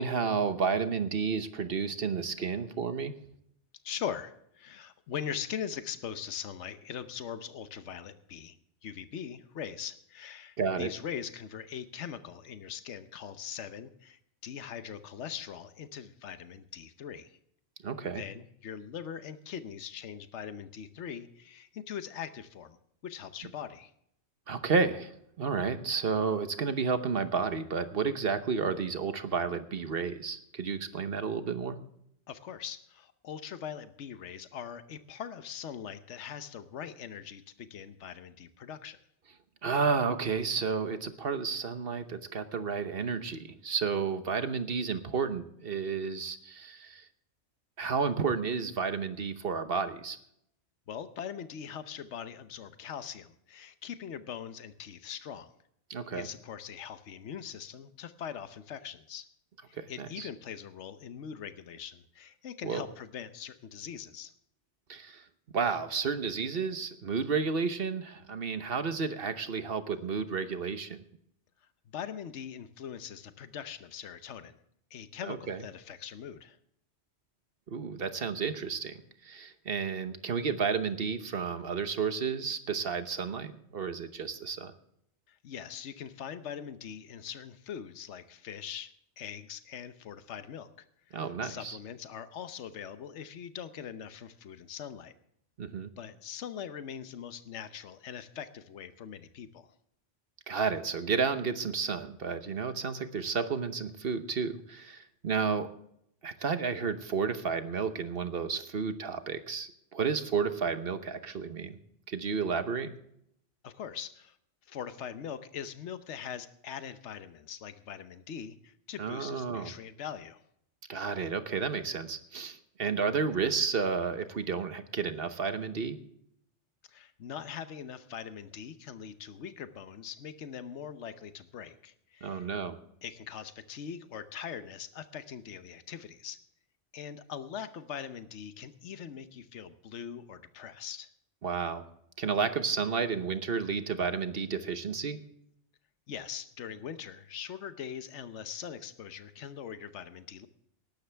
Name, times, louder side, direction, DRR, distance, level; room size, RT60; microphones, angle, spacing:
voice 1, 0.0-3.1 10.6-10.9 17.8-18.2 24.5-31.8 39.6-47.1 47.8-50.2 55.9-56.3 59.8-60.3 62.6-62.9 64.9-65.2 65.5-71.0 75.2-75.6 77.7-84.7 91.1-91.8 95.6-95.9 100.5-105.7 106.2-111.8 112.1-112.9 119.0-119.7 120.9-126.0 132.2-132.8 141.4-141.8 142.2-145.2, right 5 dB, 55° right, 10 dB, 1.1 m, -31 dB
voice 2, 3.8-8.6 8.8-17.4 18.2-22.8 23.0-23.9 32.3-39.0 50.9-55.5 55.9-59.3 59.7-64.3 71.9-74.6 74.9-76.6 85.3-95.1 96.0-99.7 113.6-114.4 114.7-120.4 126.9-132.5 133.0-136.4 136.9-141.1 146.1-150.5, left 8 dB, 80° left, 11 dB, 1.2 m, -42 dB
19.0 x 12.0 x 3.4 m, 0.72 s
omnidirectional pair, 1.2 m